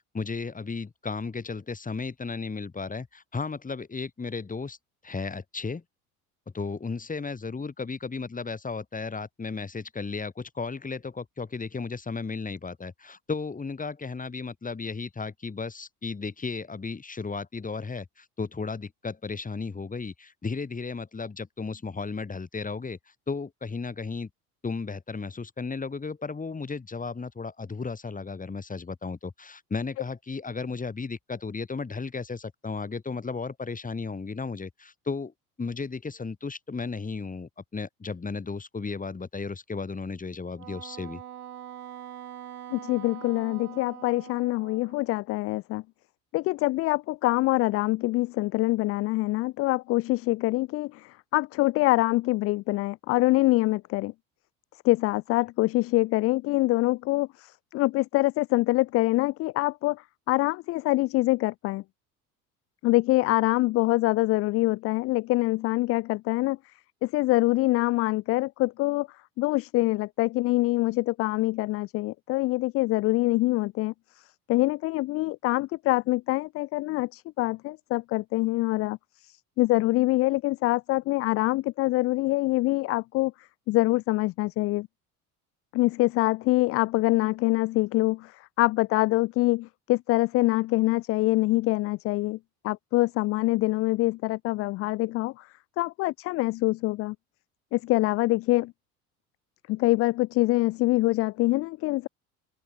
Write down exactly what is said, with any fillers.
मुझे अभी काम के चलते समय इतना नहीं मिल पा रहा है। हाँ, मतलब एक मेरे दोस्त हैं अच्छे, तो उनसे मैं ज़रूर कभी-कभी मतलब ऐसा होता है रात में मैसेज कर लिया, कुछ कॉल के लिए तो क क्योंकि देखिए मुझे समय मिल नहीं पाता है। तो उनका कहना भी मतलब यही था कि बस कि देखिए अभी शुरुआती दौर है, तो थोड़ा दिक्कत परेशानी हो गई। धीरे-धीरे मतलब जब तुम उस माहौल में ढलते रहोगे, तो कहीं न कहीं तुम बेहतर महसूस करने लगोगे। पर वो मुझे जवाब ना थोड़ा अधूरा-सा लगा अगर मैं सच बताऊँ तो। मैंने कहा कि अगर मुझे अभी दिक्कत हो रही है, तो मैं ढल कैसे सकता हूँ आगे तो मतलब और परेशानियाँ होंगी ना मुझे। तो मुझे देखिए संतुष्ट मैं नहीं हूँ अपने जब मैंने दोस्त को भी ये बात बताई और उसके बाद उन्होंने जो ये जवाब दिया उससे भी। जी, बिल्कुल अ, देखिए आप परेशान ना होइए, हो जाता है ऐसा। देखिए जब भी आपको काम और आराम के बीच संतुलन बनाना है ना, तो आप कोशिश ये करें कि आप छोटे आराम के ब्रेक बनाएँ और उन्हें नियमित करें। इसके साथ-साथ कोशिश ये करें कि इन दोनों को आप इस तरह से संतुलित करें ना कि आप आराम से ये सारी चीज़ें कर पाएँ। देखिए, आराम बहुत ज़्यादा ज़रूरी होता है, लेकिन इंसान क्या करता है ना, इसे ज़रूरी ना मानकर खुद को दोष देने लगता है कि नहीं, नहीं मुझे तो काम ही करना चाहिए। तो ये देखिए ज़रूरी नहीं होते हैं। कहीं न कहीं अपनी काम की प्राथमिकताएँ तय करना अच्छी बात है, सब करते हैं और ज़रूरी भी है, लेकिन साथ-साथ में आराम कितना ज़रूरी है, ये भी आपको ज़रूर समझना चाहिए। इसके साथ ही आप अगर ना कहना सीख लो, आप बता दो कि किस तरह से ना कहना चाहिए, नहीं कहना चाहिए। आप सामान्य दिनों में भी इस तरह का व्यवहार दिखाओ, तो आपको अच्छा महसूस होगा। इसके अलावा देखिए, कई बार कुछ चीज़ें ऐसी भी हो जाती हैं ना कि इंसान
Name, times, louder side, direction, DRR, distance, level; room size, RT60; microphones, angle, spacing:
voice 1, 0.1-4.8 5.0-5.8 6.5-23.0 23.3-24.3 24.6-35.3 35.6-41.2, left 4 dB, 20° left, 2.7 m, -34 dB
Wind instrument woodwind instrument, 40.6-45.1, right 11 dB, 80° right, 2.8 m, -43 dB
voice 2, 42.7-45.8 46.3-54.1 54.8-61.8 62.8-66.6 67.0-69.1 69.4-73.9 74.5-79.0 79.2-83.3 83.7-84.9 85.7-92.4 92.6-95.5 95.8-97.2 97.7-98.7 99.7-102.1, left 19 dB, 35° left, 0.4 m, -25 dB
open air
hypercardioid pair, 65°, 44 cm